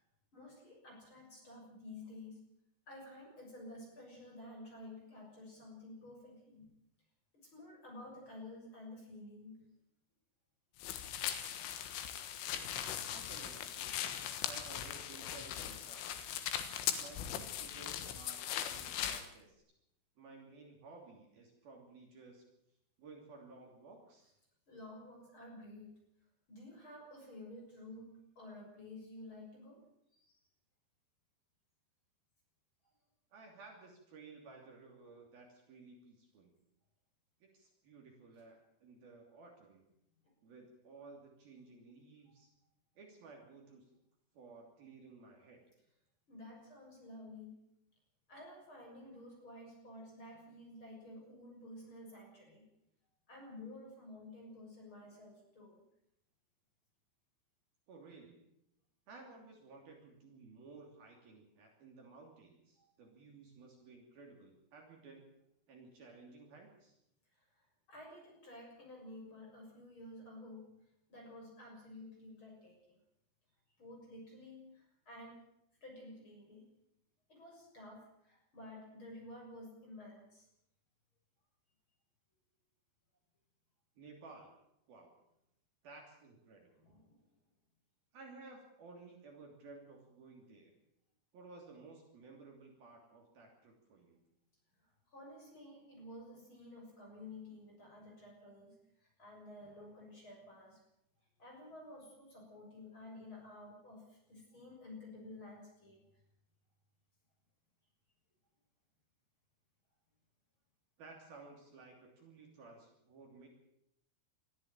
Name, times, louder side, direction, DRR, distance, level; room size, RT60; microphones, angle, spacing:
voice 1, 0.3-2.4 2.9-6.7 7.3-9.6 12.0-12.2 24.7-25.9 26.5-29.8 30.1-30.4 46.3-47.6 48.3-52.6 53.3-55.8 62.8-62.9 67.4-70.7 71.1-73.0 73.8-75.4 75.8-76.6 77.3-80.5 86.8-87.2 94.8-100.8 101.4-106.0, left 1 dB, 25° left, 0 dB, 7.2 m, -52 dB
sound 1, 10.8-19.3, left 10 dB, 85° left, 3.9 m, -40 dB
voice 2, 13.1-13.9 14.4-16.4 17.0-19.6 20.2-22.4 23.0-24.3 33.3-36.5 37.4-39.8 40.4-42.5 43.0-43.9 44.3-45.6 57.9-58.4 59.1-65.2 65.7-67.0 84.0-84.5 84.9-85.1 85.8-86.9 88.1-90.7 91.3-94.2 111.0-113.5, right 3 dB, 55° right, 1 dB, 4.5 m, -56 dB
21.5 x 14.0 x 8.9 m, 0.79 s
omnidirectional pair, 5.6 m